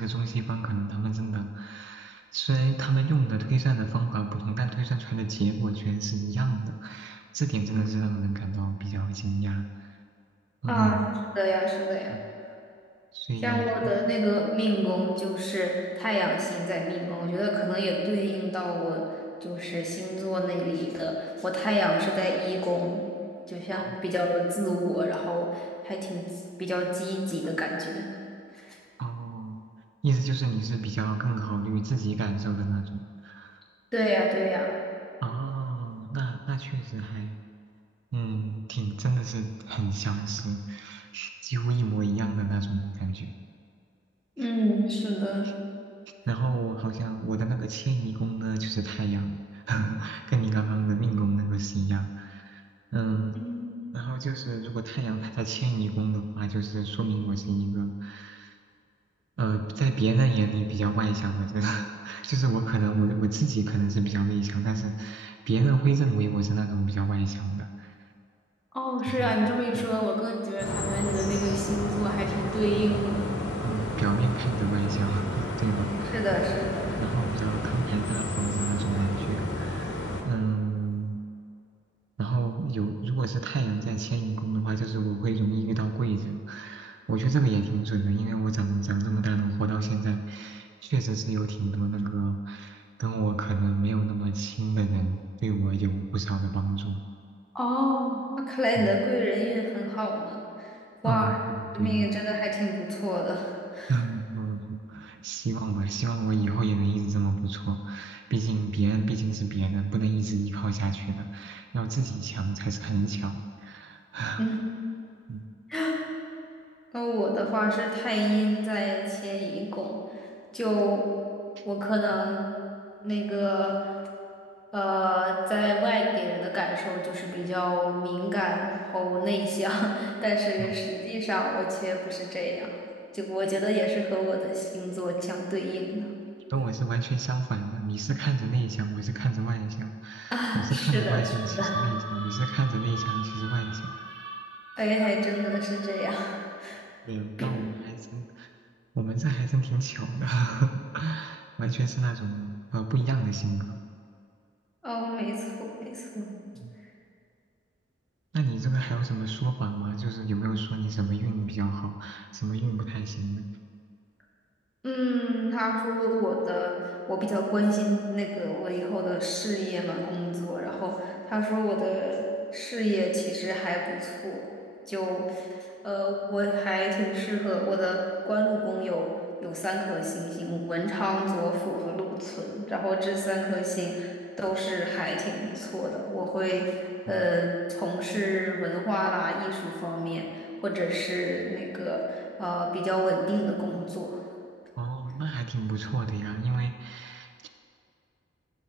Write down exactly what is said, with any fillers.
这个中西方可能他们真的，虽然他们用的推算的方法不同，但推算出来的结果居然是一样的，这点真的是让人感到比较惊讶。啊，是的呀，是的呀。像我的那个命宫就是太阳星在命宫，我觉得可能也对应到我就是星座那里的。我太阳是在一宫，就像比较的自我，然后还挺比较积极的感觉。哦，意思就是你是比较更考虑自己感受的那种。对呀，对呀。哦，那那确实还，嗯，挺真的是很相似，几乎一模一样的那种感觉。嗯，是的。然后好像我的那个迁移宫呢，就是太阳，跟你刚刚的命宫那个是一样。嗯，然后就是如果太阳它在迁移宫的话，就是说明我是一个，呃，在别人眼里比较外向的人，就是我可能我我自己可能是比较内向，但是别人会认为我是那种比较外向的。哦，是啊，你这么一说，我更觉得他跟你的那个星座还挺对应的。嗯，表面看着外向，对吧？是的，是的。然后比较慷慨大方的那种感觉，嗯，然后有如果是太阳在迁移宫的话，就是我会容易遇到贵人，我觉得这个也挺准的，因为我长长这么大能活到现在，确实是有挺多那个跟我可能没有那么亲的人对我有不少的帮助。哦，那看来你的贵人运很好呢。哇，嗯，对。命运真的还挺不错的。嗯，希望吧，希望我以后也能一直这么不错。毕竟别人毕竟是别人，不能一直依靠下去的，要自己强才是很强。那我的话是太阴在迁移宫，就我可能那个呃，在外给人的感受就是比较敏感，然后内向，但是实际上我却不是这样，就我觉得也是和我的星座相对应的。跟我是完全相反的，你是看着内向，我是看着外向。我啊，是看着外是的，向，其实内向；你是看着内向，其实外向。哎，还真的是这样。对，那我们还真，我们这还真挺巧的，完全是那种呃不一样的性格。哦，没错，没错。那你这个还有什么说法吗？就是有没有说你什么运比较好，什么运不太行的？嗯，他说我的，我比较关心那个我以后的事业嘛，工作。然后他说我的事业其实还不错，就呃我还挺适合我的官禄宫有有三颗星星，文昌、左辅和禄存，然后这三颗星都是还挺不错的。我会呃从事文化啦、艺术方面，或者是那个呃比较稳定的工作。哦，那还挺不错的呀，因为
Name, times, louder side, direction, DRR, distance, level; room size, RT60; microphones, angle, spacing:
voice 1, 0.0-9.9 10.6-11.0 12.1-12.2 13.1-13.9 23.7-23.9 29.0-29.6 30.0-33.6 35.2-37.4 38.1-43.3 45.4-45.5 46.3-52.6 52.9-53.4 53.9-58.5 59.4-67.9 69.1-69.5 69.7-69.9 73.6-76.3 77.0-80.0 80.2-81.2 82.2-97.0 98.8-98.9 101.0-102.1 103.9-114.4 115.3-115.4 130.6-130.7 136.5-143.9 147.0-148.5 148.9-153.8 156.6-156.7 158.3-163.4 187.1-187.2 194.8-197.5, right 4 dB, 70° right, 8 dB, 0.3 m, -29 dB
voice 2, 10.7-11.0 11.4-12.2 13.4-19.1 19.4-23.0 23.5-26.3 26.6-28.1 28.5-28.8 33.9-34.7 44.4-45.5 53.4-53.7 68.7-73.3 76.1-77.0 97.5-100.7 101.0-101.4 101.7-103.9 114.4-114.6 115.7-116.0 116.9-121.1 121.6-122.5 123.0-124.1 124.7-132.8 133.1-136.1 140.3-141.8 144.8-146.8 147.4-147.5 154.8-156.4 164.8-174.5 174.9-179.1 179.4-194.2, equal, 5° left, -3 dB, 0.9 m, -28 dB
sound 1, 70.6-80.2, left 1 dB, 70° left, 0.8 m, -32 dB
sound 2, 140.8-146.5, right 3 dB, 90° right, 0.8 m, -37 dB
6.6 x 5.6 x 4.1 m, 2.5 s
head